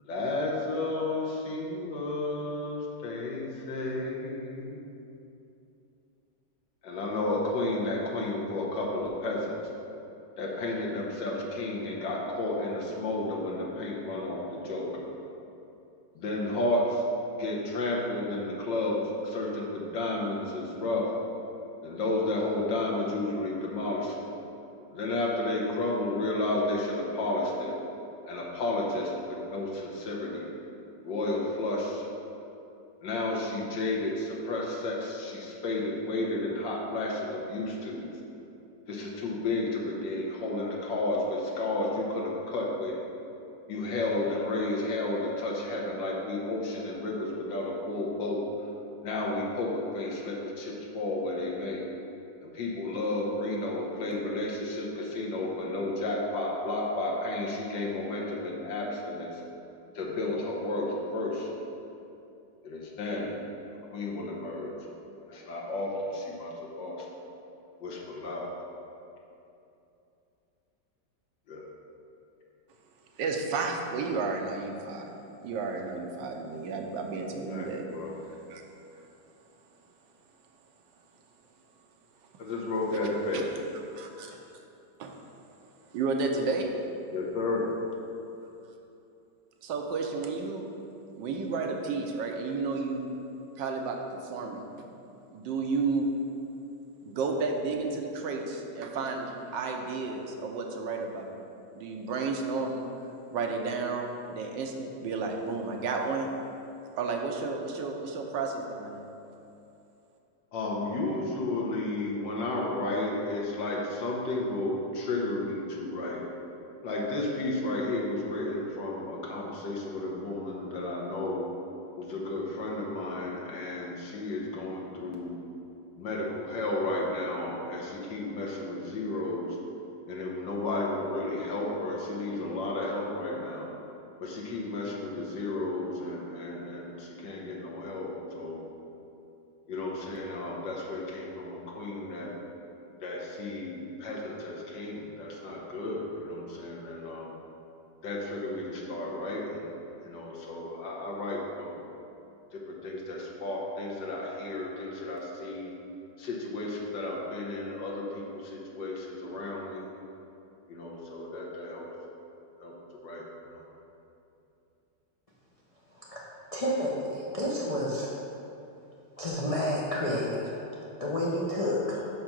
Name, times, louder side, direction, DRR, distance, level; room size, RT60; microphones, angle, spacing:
voice 1, 0.0-5.0 6.8-9.6 10.4-15.1 16.2-17.0 17.3-21.1 21.8-24.3 24.9-27.7 28.3-30.5 31.0-32.1 33.0-38.1 38.9-43.0 43.7-48.4 49.0-51.8 52.4-59.4 60.0-61.5 62.6-63.3 63.9-64.7 65.3-67.1 67.8-68.5 71.5-71.7 77.5-78.2 82.4-83.5 87.1-87.7 110.5-116.2 116.8-121.5 122.0-125.4 126.0-129.6 130.1-133.7 134.2-138.7 139.7-142.3 143.0-147.4 148.0-149.7 150.0-151.8 152.5-155.7 156.2-159.9 160.7-161.9 162.6-162.7 163.0-163.6, left 2 dB, 85° left, -3 dB, 1.8 m, -32 dB
voice 2, 73.2-75.1 75.4-77.9 78.5-78.6 78.9-79.0 83.9-84.4 85.0-85.1 85.9-86.7 89.6-90.7 91.2-93.1 93.6-94.0 94.2-94.9 95.3-96.1 97.0-101.3 101.8-102.8 103.3-106.3 107.0-109.1, right 4 dB, 85° right, 2 dB, 1.4 m, -32 dB
voice 3, 166.5-168.1 169.2-172.1, left 1 dB, 65° left, -6 dB, 0.3 m, -30 dB
5.5 x 5.1 x 6.0 m, 2.8 s
omnidirectional pair, 1.9 m